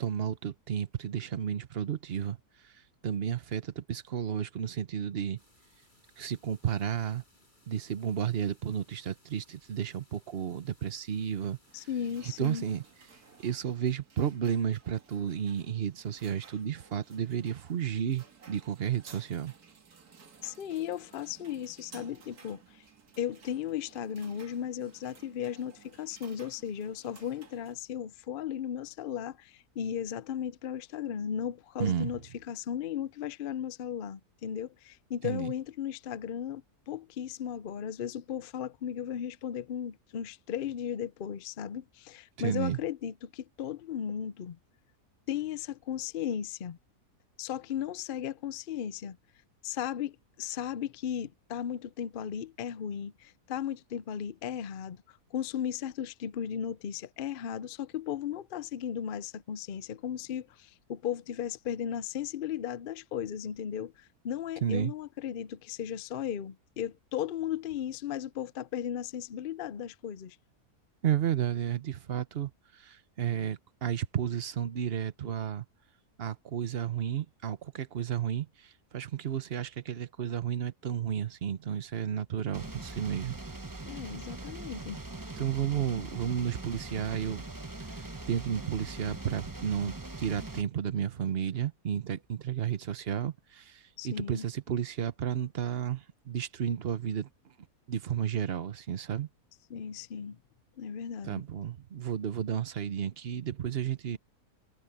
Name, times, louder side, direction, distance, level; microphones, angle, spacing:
voice 1, 0.0-2.4 3.0-5.4 6.2-7.2 7.7-11.6 12.2-12.8 13.4-19.5 31.8-32.1 35.2-35.5 42.4-42.8 64.6-64.9 71.0-75.6 76.2-83.4 85.4-87.4 88.3-97.3 97.9-99.3 101.2-104.2, right 9 dB, 45° right, 0.9 m, -32 dB
sound 1, 5.4-13.5, left 1 dB, 30° left, 7.4 m, -65 dB
voice 2, 11.7-12.6 20.4-22.8 23.2-32.2 32.5-44.6 45.3-46.8 47.4-49.2 49.6-55.0 55.3-70.4 83.9-85.0 94.0-94.5 99.7-100.4 100.8-101.4, left 9 dB, 60° left, 0.5 m, -36 dB
sound 2, 11.7-27.7, right 6 dB, 70° right, 2.5 m, -56 dB
sound 3, 82.5-90.6, right 2 dB, 15° right, 0.9 m, -42 dB
omnidirectional pair, 1.7 m